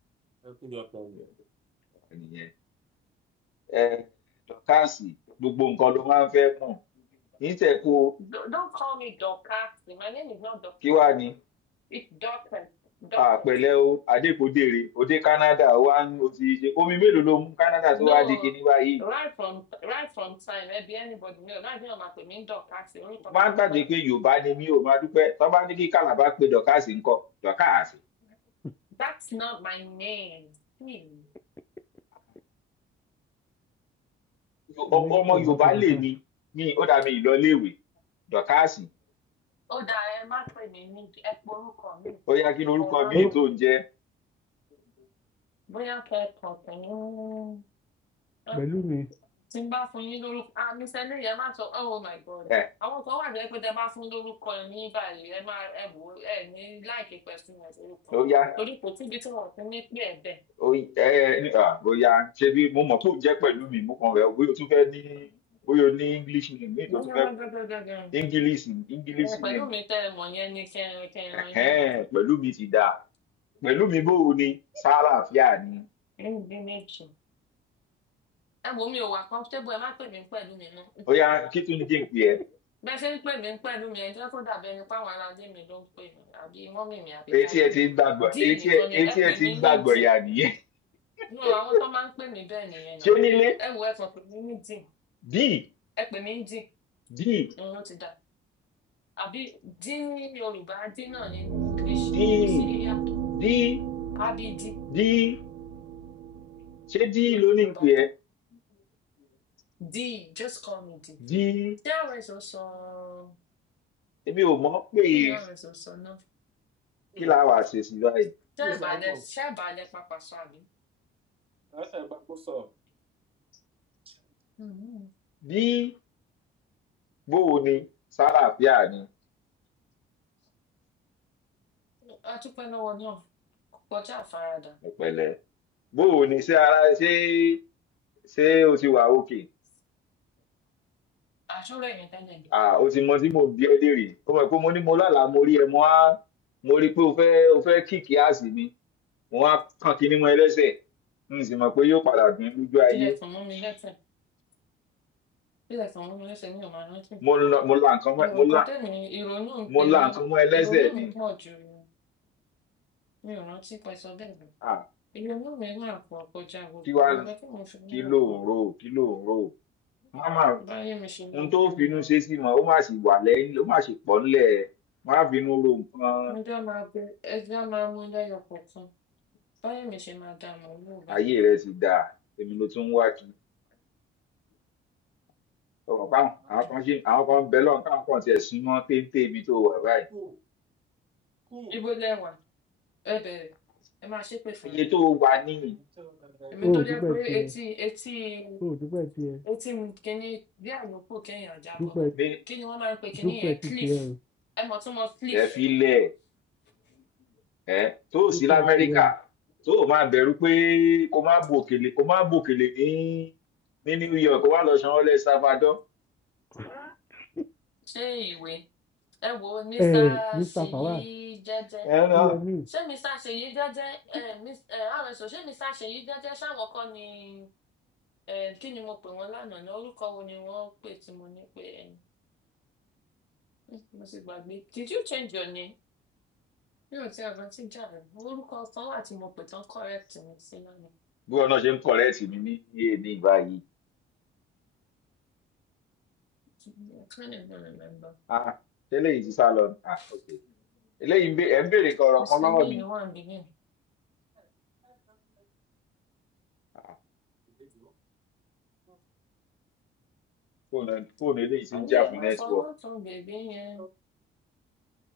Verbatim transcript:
ẹkún ni ọkàn mi. ẹnìyẹn ẹ dọkásì gbogbo nǹkan ló máa ń fẹ́ mọ̀ níṣẹ́ kó. Don't call me Dorcas. My name is not Dorcas. Kí wá ni? It's Dorcas. Àpẹẹlẹ o Adékòdèrè òde Canada wá ń o ti ṣe omi mélòó ló mú Canada tó wá di kíní báyìí. Right from right from time ẹ bí anybody know láti ọmọ àpè mí Dorcas. Máa ń gbàgbé pé Yorùbá ni mí ò máa dúpẹ́ tó bá ní kí Calabar pé Dorcas ńkọ́ Dorcas. That's not my name. Hmm. Ọmọ Yorùbá lè mi ní ó dà mí ìlọléèwé Dorcas. Ó dà ẹ má pè mí ní ẹ pé orúkọ mi. Ó yá kí lorúkọ mi tó ń jẹ́. Bóyá kẹ́kọ̀ọ́ pẹ̀lú. Pẹ̀lú mi. Tí n bá fún yín lórúkọ ah mi sẹ́ni yẹn máa sọ oh my god. Àwọn kan wà jẹ́ pé tẹ bá fún lórúkọ ní báyìí ẹ máa ẹ wò ẹ ní láìkí pẹ̀sùn ẹ̀ orúkọ. Ó yá. Torí kò tíbi tí wọ́n fi ní pé ẹ̀ bẹ̀. Ó ẹ ẹ bóyá ṣe bí mo mọ̀ kó jẹ́ pẹ̀lú mi mo kàn rẹ̀ bóyá o tún fẹ́ ní bóyá o ní English name mi tó tún fẹ́ English English name. Pẹ̀lú mi tẹ́ ẹ mọ̀ yẹn ní kẹrin kẹrin. Pẹ̀lú mi ti dáa. Pẹ̀lú mi bó ni sálàáfíà ni. Ẹnìbí méjì. Ẹ wo mi ò wà comfortable ẹ má pè mí pẹ̀lú mi mọ́. Ó yá kí tún ní kí n pè ẹ́. Bẹ́ẹ̀ ṣe ń pè mí pẹ̀lú mi ẹjọ́ tó dàbí ẹni páwọn aládé mi ló ń pè mí àbí mọ́mì mi àbí. Etí ẹ ti ń gbàgbọ́ etí ẹ ti ń gbàgbọ́ ya nìyẹn. No àwọn tó máa ń pè mí bẹ́ẹ̀ nìyẹn. Ṣé nílé? Ẹ wo ẹ kàn pè mí ní dín. Dín. Ẹ pè mí ní dín. Dín. Ló ti dà. Àbí dín ní Yorùbá dín náà ní English. Dín. Dín. Àbí dín. Dín. Ṣé dín ló ní pè ẹ́? D, just call me D. D. There is also. Èmi ò mọ̀ pé. There is also no. Kí la wá ṣe sí báyìí? Ṣé ìbàlẹ̀ ṣé ìbàlẹ̀ pápá sọ àbí? Ẹ bá kó sọ. D. Bó ni sálàáfíà ni. A tún pẹ́ lọ́wọ́ náà. Kọjá àfaradà. Ìpẹ̀lẹ́. Bó ni ṣé ara ṣé ṣé o ti wà òkè? Àṣọrọ yẹn tẹ́lẹ̀. Ah, o ti mọ tí mo bí ẹ léèrè. Ó mọ̀ pé mo ní mo lálàá mo rí ẹ mo á mo rí pé o fẹ́ o fẹ́ kíkì àsì mi. Mo wá kàn kíní mọ́ ẹlẹ́sẹ̀. N sì mọ̀ pé yóò padà dùn lójú ayé. Ilẹ̀ fún mú mi lẹ́sẹ̀. Ilẹ̀ fún mú mi lẹ́sẹ̀ ní ọmọ rántí. Mo la mo la nǹkan mọ́ mo la mo la nǹkan mọ́ ẹlẹ́sẹ̀ ni. Mi ò rántí pẹ́ sọ bẹ́ẹ̀ ni. Ah. Ìrònú mi máa pọ̀ kọjá gbogbo. Kí wá kí ló ń rò kí ló ń rò. Máma ohun tó finú ṣe sí mọ́ ó má sì wà lẹ́yìn ó má sì pọ̀ ńlẹ̀ má finú ro nǹkan. Ẹjọ́ máa bẹ ẹjọ́ máa mú lẹ́yọ̀ kọ̀ọ̀kan. Báyọ̀ mi ṣe máa dà mọ́ owó. Ayé rẹ ti dà èmi ló tún wá kí. Ọ̀pọ̀ báwọn àwọn kan ṣe àwọn kan bẹ lọ́n káwọn kan tiẹ̀ súnmọ́ téńté ibi tó wà báyìí. Ibo lẹ́wà ẹ bẹ̀rẹ̀ ẹ máa ṣe pé fún iye tó wà níyì. Èmi tó jẹ́ pé etí etí etí kìíní bí àlòkù kẹ́yìn ọjà bọ̀ kí ni wọ́n máa ń pè kìíní yẹn cliff ẹ mọ̀ tún mọ̀ cliff. Ẹ fi lẹ̀ ẹ tó sí l'Amẹ́ríkà tó o máa bẹ̀rù pé kó má bòkèlè kó má bòkèlè ní ní New York kó wá lọ ṣan ọlẹ́ Salvador. Ṣé ìwé ẹ wo Mister Ṣèyí jẹ́jẹ́ ṣé Mister Ṣèyí jẹ́jẹ́ ẹ àrẹsọ ṣé Mister Ṣèyí jẹ́jẹ́ ṣáwọn kọ́ ni kí ni mo pè wọ́n lánàá ní orúkọ wo ni wọ́n pè tí mo ní pé mo sì gbàgbé. Did you change your name? Mi ò tí àgbọn tí jà rẹ orúkọ kan wà tí mo pè tán correct mi sí lánàá. Bí wọn náà ṣe ń correct mi ní iye ní báyìí. I can't even remember. Ah. Eléyìí ti sá lọ. Ah, okay. Eléyìí ẹ̀ ń béèrè ọ̀rọ̀ kan lọ́wọ́ mi. Fóònù eléyìí ti ń jà fún network.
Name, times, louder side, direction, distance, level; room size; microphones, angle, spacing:
voice 1, 0.4-1.2 74.7-74.8 117.1-117.3 118.6-119.2 121.7-122.7 124.1-124.2 187.1-187.2 188.4-188.5 190.1-190.4 191.5-191.8 196.0-196.6 254.4-254.5 254.8-254.9 257.8-257.9 258.9-259.0 263.8-263.9, right 4 dB, 30° right, 1.7 m, -40 dB
voice 2, 2.1-2.5 3.7-4.0 4.5-5.1 5.4-6.8 7.4-8.1 10.8-11.3 13.2-19.0 23.3-27.9 34.8-36.2 36.5-37.7 38.3-38.9 42.3-43.8 52.5-52.7 58.1-58.6 60.6-65.3 65.7-67.3 68.1-69.7 71.3-73.0 73.6-74.6 74.8-75.8 81.1-82.4 87.3-90.6 91.2-91.8 93.0-93.6 95.3-95.6 97.1-97.5 102.1-102.7 103.3-103.8 104.9-105.4 106.9-108.1 111.2-111.8 114.3-115.4 117.2-118.3 125.4-125.9 127.3-127.9 128.2-129.1 135.0-135.4 135.9-137.6 138.4-139.4 142.5-146.2 146.6-148.7 149.3-150.7 151.3-153.1 157.2-158.7 159.7-161.1 164.6-164.8 166.9-167.3 167.9-169.5 170.1-170.6 171.3-174.7 175.0-176.4 181.1-182.1 182.4-183.3 185.9-190.0 194.7-195.8 202.2-202.3 205.3-206.1 207.7-209.2 209.7-213.3 213.9-215.8 221.8-222.4 241.3-243.6 248.3-248.5 248.9-250.0 250.3-250.4 251.0-252.8 260.7-262.6, left 10 dB, 80° left, 1.0 m, -22 dB
voice 3, 8.2-11.0 11.9-12.7 13.0-13.5 18.0-18.5 19.0-23.8 29.0-31.3 39.7-42.2 42.8-43.3 45.0-45.1 45.7-47.6 48.5-48.6 49.5-52.5 52.8-58.0 58.6-60.4 66.9-68.2 69.2-71.9 76.2-77.1 78.6-81.1 82.8-87.8 88.2-90.1 91.3-93.1 93.6-94.9 96.0-96.6 97.6-98.1 99.2-103.2 104.2-104.8 107.6-108.1 109.8-111.2 111.8-113.4 115.1-116.2 118.6-120.6 124.6-125.1 132.0-133.2 133.9-134.8 141.5-142.5 152.9-154.0 155.7-157.2 158.2-160.2 160.5-161.9 163.2-164.5 165.1-168.4 170.2-170.3 170.6-172.2 176.3-178.9 179.6-181.4 186.6-186.8 191.7-192.4 193.0-193.5 194.0-194.9 196.5-198.6 199.4-202.1 202.5-204.0 204.6-205.6 217.9-218.6 219.2-221.9 222.7-227.5 228.3-232.0 233.7-235.7 236.9-240.9 246.8-248.2 250.0-250.1 252.2-253.5 261.7-263.9, left 5 dB, 60° left, 2.7 m, -35 dB
voice 4, 34.9-36.0 43.1-43.4 48.5-49.1 196.6-197.5 198.6-199.4 201.8-202.1 203.2-204.2 208.3-209.1 216.6-217.3 219.8-221.0 222.1-222.6, left 2 dB, 15° left, 0.5 m, -27 dB
sound 1, 101.1-107.0, right 9 dB, 85° right, 1.4 m, -31 dB
10.5 x 4.3 x 3.6 m
cardioid pair, 90°, 20 cm